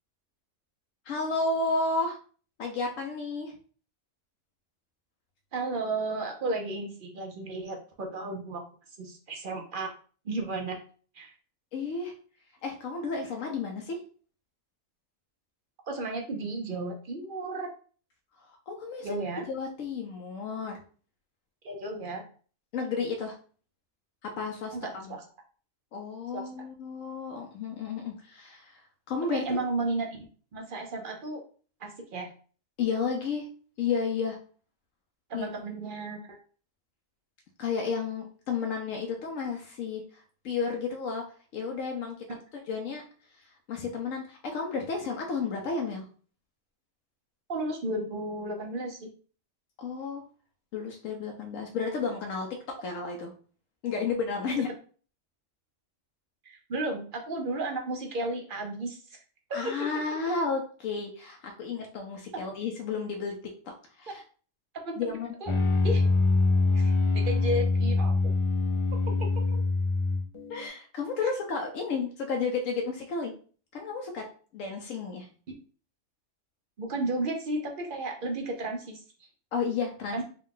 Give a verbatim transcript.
Halo, lagi apa nih? Halo, aku lagi ini sih, lagi ngelihat foto album waktu masih S M A. Gimana? Ih, eh kamu dulu S M A di mana sih? Aku semuanya tuh di Jawa Timur. Oh, kamu Jauh S M A di ya? Jawa Timur. Ya jauh ya. Negeri itu? Apa swasta? Enggak swasta, swasta. Oh, mm, mm, mm. Kamu Tapi berarti emang mengingat masa S M A tuh asik ya. iya lagi. Iya, iya. Nih, Teman-temannya. kayak yang temenannya itu tuh masih pure gitu loh. Ya udah emang kita tuh tujuannya masih temenan. Eh, kamu berarti S M A tahun berapa ya, Mel? Aku lulus dua ribu delapan belas sih. Oh, lulus dua ribu delapan belas. Berarti belum kenal TikTok ya kalau itu. Enggak, ini beneran nanya. Belum, aku dulu anak musik Kelly abis. Ah, oke. Aku inget tuh Musical.ly sebelum dibeli TikTok. Zaman Temen-temenku, ih, dikejekin aku. kamu dulu suka ini, suka joget-joget Musical.ly. Kan kamu suka dancing ya? Bukan joget sih, tapi kayak lebih ke transisi. Oh iya, trans. Kan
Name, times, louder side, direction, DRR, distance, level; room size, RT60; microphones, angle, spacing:
voice 1, 1.1-2.2 2.6-3.6 11.7-12.1 12.6-14.0 18.7-19.2 19.5-20.8 22.7-23.4 24.2-25.2 25.9-28.8 29.1-29.6 32.8-33.5 33.8-34.4 35.3-35.5 37.6-41.2 41.5-42.2 42.7-43.0 43.7-46.1 49.8-50.2 50.7-53.3 53.8-54.7 59.5-63.4 64.0-64.2 65.0-65.3 70.5-73.3 73.7-74.3 74.5-75.3 79.5-80.2, left 4 dB, 85° left, 1 dB, 1.0 m, -32 dB
voice 2, 5.5-8.6 9.0-9.9 10.2-10.8 11.1-11.3 15.9-17.7 19.0-19.4 21.6-22.2 24.7-25.2 26.3-26.4 29.3-30.1 30.5-31.4 31.8-32.3 35.3-36.4 47.5-49.1 56.5-59.2 59.6-59.7 64.8-65.5 65.8-66.0 66.7-68.1 69.2-69.3 76.8-79.0 80.1-80.2, right 2 dB, 50° right, 3 dB, 0.7 m, -33 dB
sound 1, 65.5-70.7, left 3 dB, 40° left, 0.4 m, -24 dB
3.5 x 2.3 x 3.7 m, 0.41 s
omnidirectional pair, 1.3 m